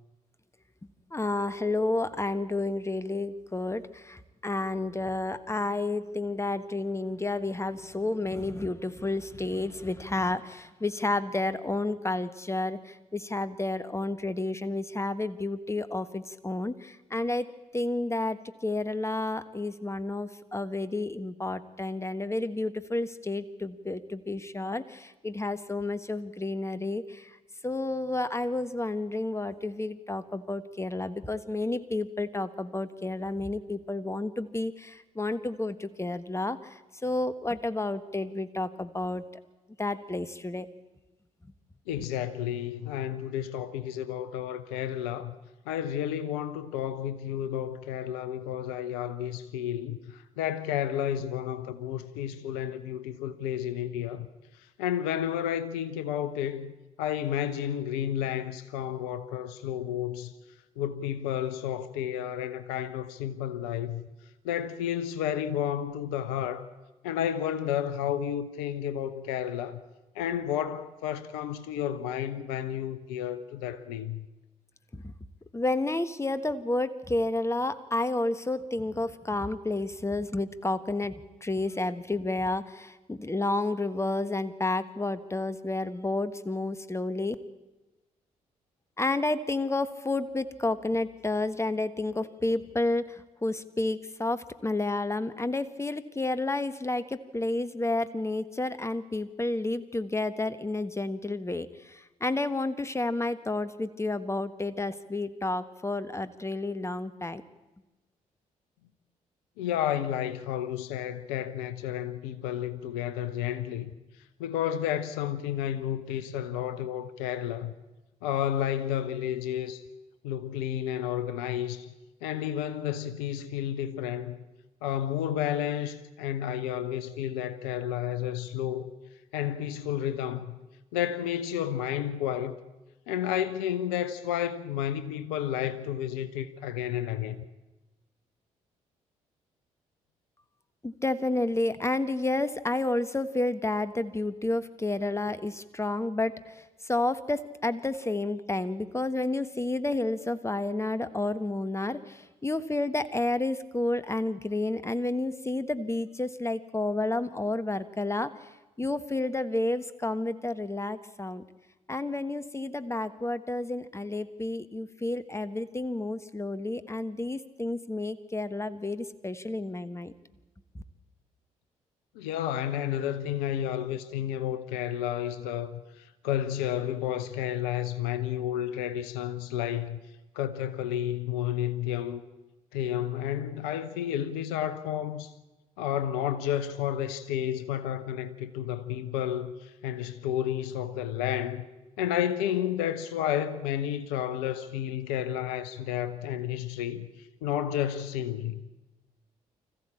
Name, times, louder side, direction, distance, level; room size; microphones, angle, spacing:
voice 1, 1.1-17.4 17.7-27.3 27.6-39.2 39.8-40.6 74.9-75.1 75.5-87.3 89.0-107.4 140.8-158.3 158.8-161.4 161.9-170.1, left 2 dB, 15° left, 1.4 m, -31 dB
voice 2, 41.9-45.3 45.7-54.3 54.8-56.7 57.0-60.3 60.8-64.1 64.4-66.7 67.0-69.8 70.1-74.3 109.6-113.9 114.4-117.7 118.2-119.8 120.2-121.9 122.2-124.4 124.8-128.9 129.3-130.6 130.9-132.5 133.1-137.4 172.1-180.0 180.3-182.2 182.7-185.3 185.8-191.6 192.0-197.1 197.4-198.7, left 10 dB, 75° left, 0.8 m, -31 dB
25.0 x 15.0 x 8.6 m
figure-of-eight pair, 40°, 17 cm